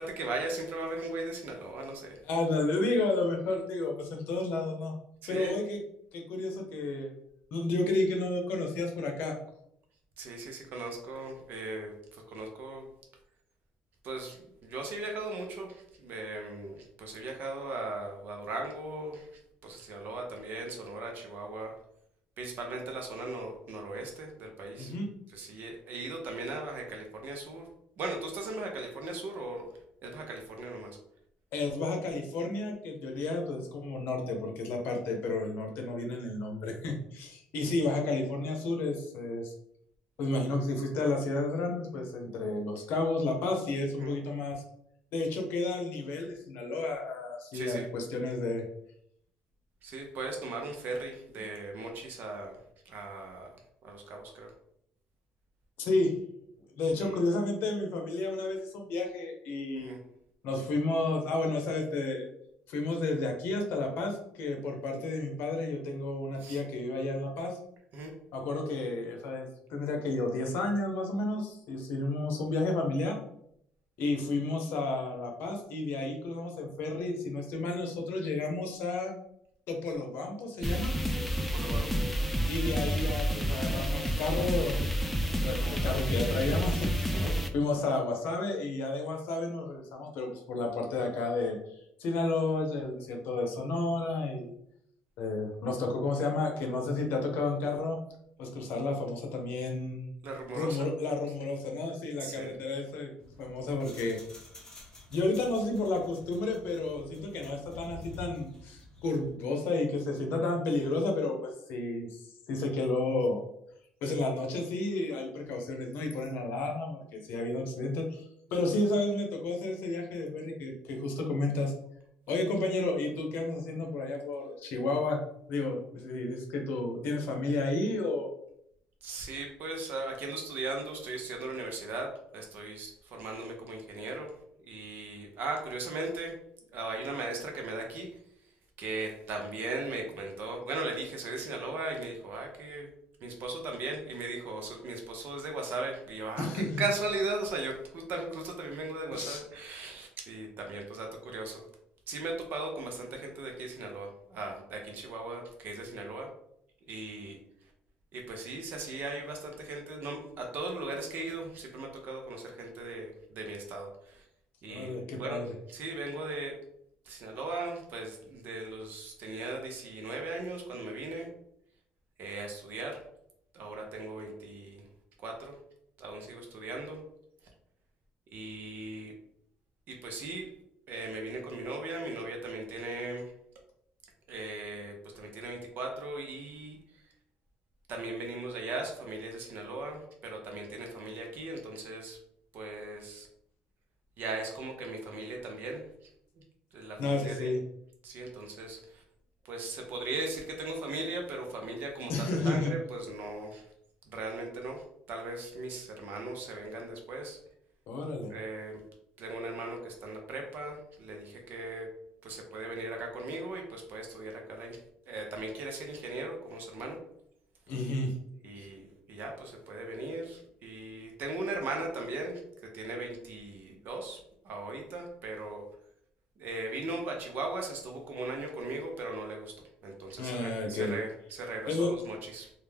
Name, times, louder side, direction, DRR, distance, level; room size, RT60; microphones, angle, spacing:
voice 1, 0.0-2.2 5.2-5.5 10.2-12.9 14.0-19.3 19.6-21.7 22.4-24.9 25.3-27.7 28.0-29.6 30.0-30.9 42.0-42.1 44.0-44.1 47.5-47.9 49.8-52.5 52.8-53.5 53.8-54.5 57.0-57.2 59.7-60.0 66.4-66.6 67.9-68.1 80.6-80.8 81.5-82.0 87.1-87.3 100.2-100.9 102.2-102.5 129.0-134.3 134.7-136.3 136.7-138.2 138.8-142.9 143.2-151.6 152.1-156.3 156.9-157.4 158.1-164.2 164.6-165.4 165.7-166.6 167.0-171.3 172.2-173.0 173.5-174.8 175.2-175.6 176.0-177.0 178.3-179.1 179.9-180.5 180.9-183.3 184.3-187.0 187.9-192.2 192.5-193.3 194.2-195.8 196.7-197.6 198.0-199.0 199.4-203.7 204.1-207.4 208.3-208.8 209.2-211.9 212.2-214.8 215.1-217.0 218.4-222.4 222.7-225.6 226.4-229.6 229.8-232.5, right 2 dB, 65° right, 2 dB, 0.7 m, -38 dB
voice 2, 2.3-4.9 5.3-5.8 6.1-7.1 7.5-9.3 24.8-25.1 31.5-39.5 40.2-44.6 45.1-48.7 55.8-56.1 56.7-59.9 60.4-62.3 62.7-67.6 68.3-73.2 74.0-79.1 79.7-80.9 82.5-84.8 85.4-87.2 87.5-91.6 92.0-94.5 95.2-98.0 98.4-100.1 100.5-103.1 103.4-104.2 105.1-112.2 112.5-113.4 114.0-121.7 122.3-125.2 125.5-128.3 146.4-146.8 149.1-149.4 164.7-165.5 197.0-197.6 202.1-202.7 207.9-208.3 217.7-218.1 218.6-218.7 230.2-231.0 231.7-231.9, left 2 dB, 75° left, 3 dB, 0.6 m, -32 dB
sound 1, 80.6-87.5, equal, ahead, 0.3 m, -30 dB
sound 2, 103.2-109.4, left 2 dB, 20° left, 0.7 m, -50 dB
2.3 x 2.1 x 3.3 m, 0.73 s
cardioid pair, 90°, 4 cm